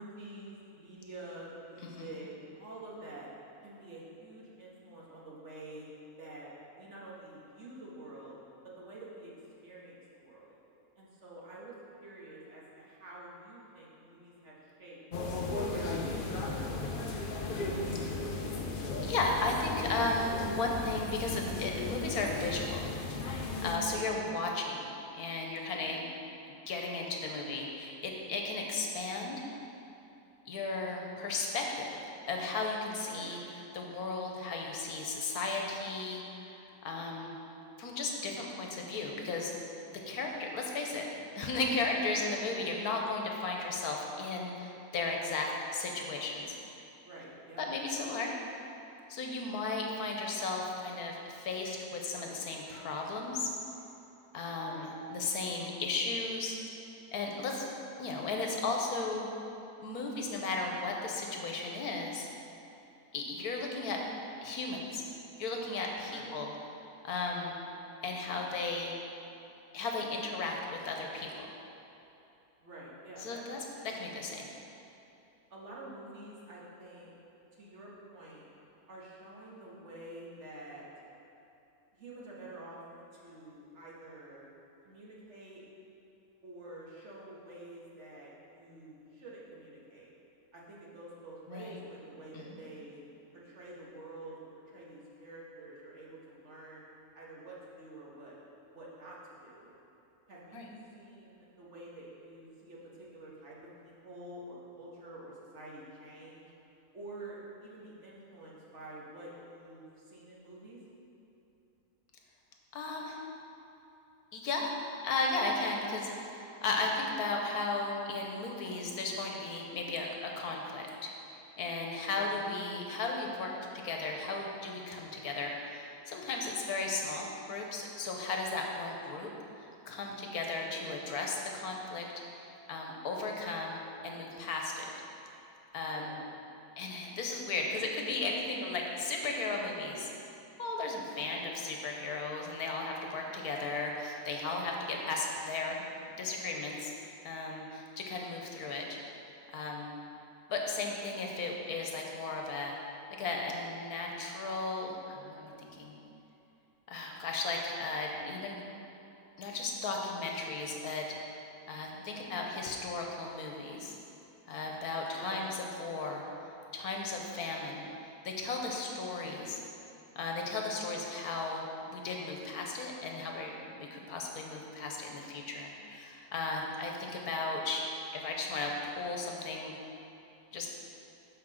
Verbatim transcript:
photography, media, music, all of that can be a huge influence on the way that we not only view the world, but the way that we experience the world. And so I was curious as to how you think movies have shaped. Yeah, I think um, one thing because it, it, movies are visual, uh, so you're watching and you're kind of getting into the movie. It it can expand your perspective of how you can see the world, how you see society, um, from just different points of view. Because the character, let's face it, the characters in the movie, you're not going to find yourself in their exact situations, Right. but Yeah. maybe similar. So you might find yourself kind of faced with some of the same problems, um, the same issues, and let's, you know, and it's also movies, no matter what the situation is, y- you're looking at humans, you're looking at people, um, and how they how they interact with other people. Right. Yeah. So that's that can be the same. A lot of movies, I think, to your point, are showing the way that humans are better off to either communicate or show ways that you shouldn't communicate. I think it goes both ways with the Right. way that hmm they portray the world or portray these characters. You're able to learn either what to do or what what not to do. Have you Right. seen the way that you see a particular type of people or culture or society change or even be influenced by what you've seen in movies? Um. Yeah, uh, yeah, I can because I, I think about how in movies there's going to be maybe a, a conflict, and how do we how do we work together? How do we come together? Sometimes it's very small groups. So how does that one group come together to address the conflict, um, overcome, and move past it? Um, and this is weird because it could be anything from like superhero movies. Well, there's a band of superheroes and they all have to work together. They all have to get past their disagreements um, to kind of move through it. Um, but same thing if it is like more of a like a, a natural. Um, I'm thinking, oh gosh, like uh, even not just documentaries, but uh, think about historical movies, uh, about times of war, times of famine. They tell the stories. Uh, they tell the stories of how we did move past it and how we, we could possibly move past it in the future. Uh, I think about if I just want to pull something just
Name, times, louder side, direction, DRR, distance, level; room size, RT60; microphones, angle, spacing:
voice 1, 0.0-2.3 2.6-3.3 3.6-5.9 6.2-8.3 8.8-9.3 9.6-10.6 11.0-11.7 12.0-15.0 15.5-17.2 23.9-24.1 33.1-33.3 47.0-47.6 54.6-54.9 66.1-66.3 72.6-73.9 75.5-77.1 77.5-78.5 78.9-80.9 81.9-82.8 83.1-84.5 84.8-85.6 86.4-90.1 90.5-93.0 93.3-96.8 97.1-98.4 98.7-99.7 100.3-106.5 106.9-110.8 122.0-122.2 135.9-136.2 144.8-145.1 161.9-162.3 165.1-165.4, right 2 dB, 50° right, -5 dB, 1.6 m, -48 dB
voice 2, 1.8-2.2 18.0-18.1 19.0-22.9 23.6-26.1 26.5-29.4 30.5-32.0 32.3-33.4 33.7-37.4 37.8-39.7 40.1-41.1 41.4-46.6 47.6-48.3 49.1-53.5 54.3-56.6 57.1-57.6 58.0-59.3 59.8-62.3 63.1-64.0 64.4-65.0 65.4-66.6 67.0-67.5 68.0-69.0 69.7-71.5 73.2-73.6 73.9-74.4 91.5-91.7 92.3-92.6 100.5-100.7 112.7-113.2 114.3-114.8 115.0-123.5 123.8-129.3 129.6-132.0 132.4-134.9 135.7-136.2 136.8-140.1 140.6-145.8 146.2-146.9 147.2-149.0 149.5-149.9 150.5-152.8 153.2-155.9 156.9-158.6 159.4-161.2 161.7-164.0 164.5-166.3 166.7-169.6 170.2-177.8 178.1-179.8 180.5-180.7, left 3 dB, 85° left, 1 dB, 1.4 m, -35 dB
sound 1, 15.1-23.8, left 3 dB, 50° left, 0.6 m, -36 dB
6.0 x 5.5 x 6.4 m, 2.9 s
omnidirectional pair, 1.6 m